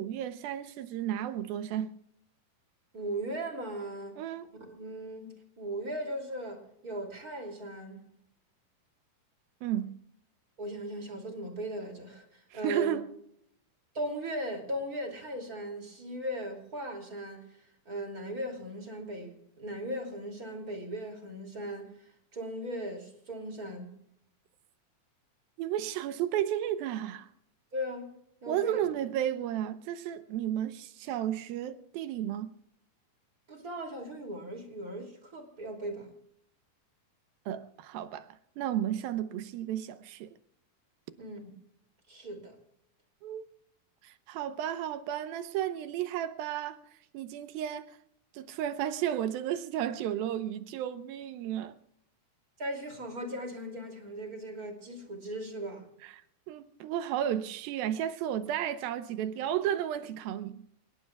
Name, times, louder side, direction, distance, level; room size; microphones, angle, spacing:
voice 1, 0.0-1.9 4.2-4.5 9.6-9.9 12.5-13.1 25.6-27.3 28.5-32.5 37.5-40.3 43.2-43.5 44.0-46.8 47.1-48.0 48.3-51.8 56.0-56.1 56.5-60.7, right 11 dB, 80° right, 2.6 m, -33 dB
voice 2, 2.9-4.2 4.5-8.0 10.6-13.0 13.9-21.9 22.3-23.9 27.7-28.2 28.4-28.8 33.5-36.1 41.2-41.5 42.1-42.6 52.6-55.8, right 1 dB, 25° right, 2.7 m, -38 dB
28.0 x 17.5 x 2.4 m
omnidirectional pair, 4.3 m